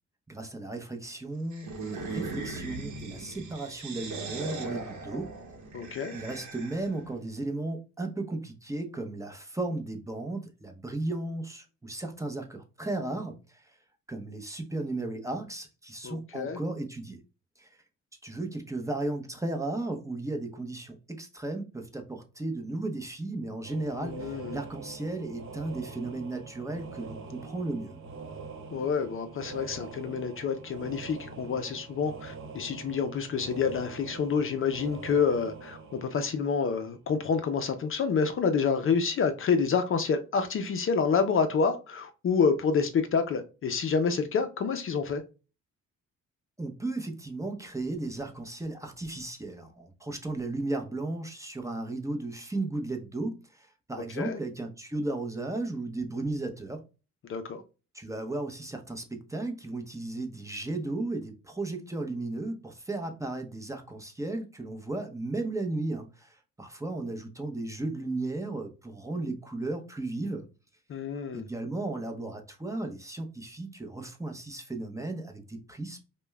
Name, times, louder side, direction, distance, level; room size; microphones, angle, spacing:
voice 1, 0.3-5.3 6.1-13.8 14.1-17.2 17.6-17.8 18.2-28.0 46.6-56.8 57.9-70.5 71.3-76.0, right 2 dB, 10° right, 0.7 m, -35 dB
sound 1, 1.5-7.0, right 3 dB, 70° right, 0.9 m, -39 dB
voice 2, 5.7-6.2 16.0-16.6 24.0-24.6 28.7-45.2 54.2-54.4 57.3-57.6 70.9-71.5, left 5 dB, 45° left, 0.5 m, -28 dB
sound 2, 23.6-37.1, right 4 dB, 45° right, 0.7 m, -44 dB
5.0 x 2.2 x 2.3 m
cardioid pair, 90°, 30 cm